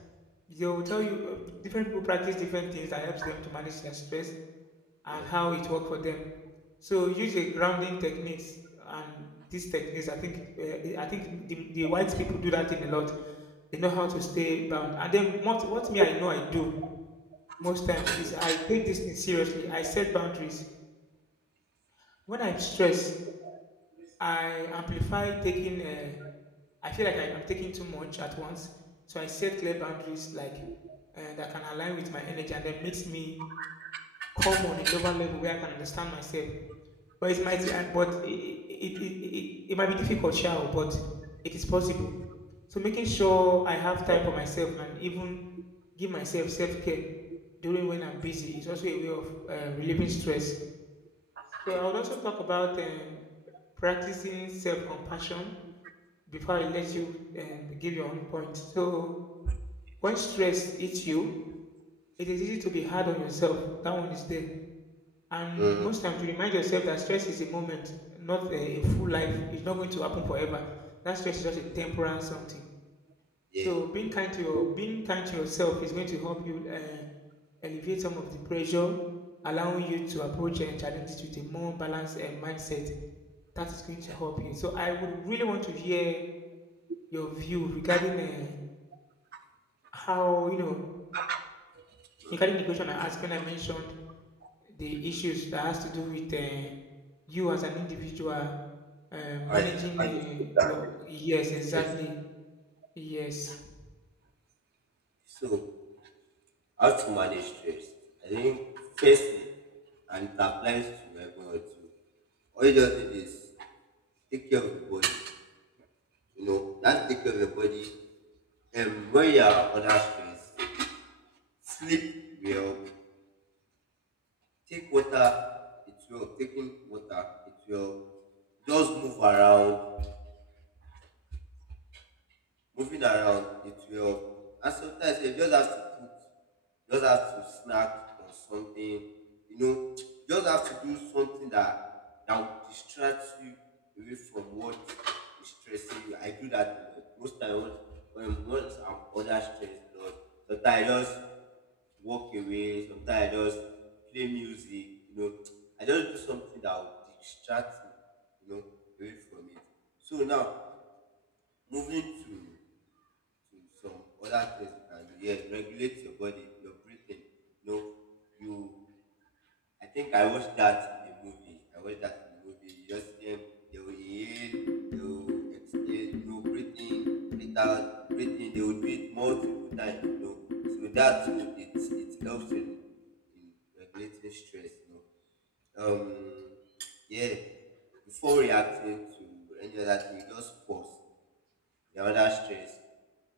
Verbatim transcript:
They will tell you uh, different people practice different things that helps them to manage their stress and how it worked for them. So use a grounding techniques, and these techniques, I think, uh, I think the, the white people do that in a lot. They know how to stay bound. And then what, what me I know I do most times is I take this thing seriously. I set boundaries. When I'm stressed, I amplify taking. Uh, I feel like I, am taking too much at once, so I set clear boundaries like uh, that can align with my energy, and that makes me come on a lower level where I can understand myself. But it might, uh, but it, it, it, it, it might be difficult, shall, but it is possible. So making sure I have time for myself and even give myself self care during when I'm busy is also a way of uh, relieving stress. So I would also talk about um, practicing self-compassion before I let you um, give your own point. So when stress hits you, it is easy to be hard on yourself. That one is there. And Mm. most times to remind yourself that stress is a moment, not a, a full life. It's not going to happen forever. That stress is just a temporary something. Yeah. So being kind to your being kind to yourself is going to help you uh, alleviate some of the pressure, allowing you to approach uh, challenges with a more balanced uh, mindset. That is going to help you. So I would really want to hear your view regarding uh, how you know regarding the question I asked when I mentioned the issues that has to do with uh, you as an individual uh, I managing I get uh, that. your yes Yes. exactly yes So how to manage stress? I think firstly, and it applies to everyone too. All you just need is take care of the body. You know, that take care of your body. And when you are under stress, sleep well, take water, it's well, taking water, it's well. Just move around, moving around, it will. And sometimes you just have to put, just have to snack on something, you know, just have to do something that that will distract you away from what is stressing you. I do that a lot. Most times when once I'm under stress, a lot, sometimes I just walk away, sometimes I just play music, you know, I just do something that will distract me, you know, away from it. So now moving to to some other things you can do. Yeah, regulate your body, your breathing. You know, you I think I watched that in a movie. I watched that in a movie. You just see them, they will inhale, they will exhale, you know, breathe in, breathe out, breathe in, they will do it multiple times, you know. So that too, it it helps in, in regulating stress, you know. Um yeah. Before reacting to any other thing, just pause. You're under stress.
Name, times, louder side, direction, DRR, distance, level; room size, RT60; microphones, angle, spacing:
voice 1, 0.5-4.3 5.0-6.2 6.8-13.0 13.7-16.7 17.6-20.6 22.3-23.1 24.2-26.1 26.8-28.7 29.1-30.5 31.1-33.3 34.3-36.5 37.2-41.0 41.4-42.1 42.7-45.4 46.0-47.0 47.6-50.5 51.7-53.2 53.8-55.5 56.3-59.1 60.0-61.3 62.2-64.5 65.3-70.6 71.0-72.6 73.6-77.0 77.6-78.9 79.4-82.8 83.6-86.2 87.1-88.5 89.9-90.8 92.3-93.9 94.7-96.7 97.3-98.5 99.1-100.8 101.1-102.1 103.0-103.6, left 1 dB, 15° left, 3 dB, 1.4 m, -31 dB
voice 2, 18.0-18.6 19.8-19.9 23.4-23.6 24.0-24.1 26.2-26.3 30.6-31.0 33.4-35.1 37.6-37.7 44.1-44.2 51.4-51.8 65.6-65.9 73.5-73.8 74.5-74.8 84.1-84.2 87.9-88.0 91.1-91.4 92.2-92.3 99.4-100.2 100.6-100.9 101.3-101.4 101.7-101.9 103.5-103.6 105.3-105.8 106.8-107.9 108.2-108.7 109.0-109.5 110.1-111.6 112.6-113.3 113.6-113.7 114.3-115.4 116.4-117.9 118.7-121.0 121.7-122.9 124.7-125.6 126.1-127.4 127.7-128.0 128.7-130.1 132.8-136.1 136.9-139.1 139.5-139.9 140.3-141.9 142.3-143.5 144.0-146.9 147.2-147.8 148.1-150.2 150.5-151.4 152.0-153.7 154.1-154.9 155.1-155.4 155.8-156.9 157.2-157.8 158.5-158.6 159.0-159.5 160.1-160.7 161.7-162.5 163.8-166.7 167.1-167.2 167.7-167.9 168.4-168.7 169.8-172.2 172.4-173.4 173.7-174.6 174.9-175.6 175.9-177.1 177.6-180.4 180.8-181.7 182.2-182.6 183.8-185.0 185.8-186.5 186.8-187.5 188.2-190.9 192.0-192.7, right 3 dB, 45° right, 8 dB, 0.4 m, -30 dB
sound 1, 174.5-182.8, left 2 dB, 55° left, 0.7 m, -35 dB
19.5 x 13.0 x 2.3 m, 1.3 s
head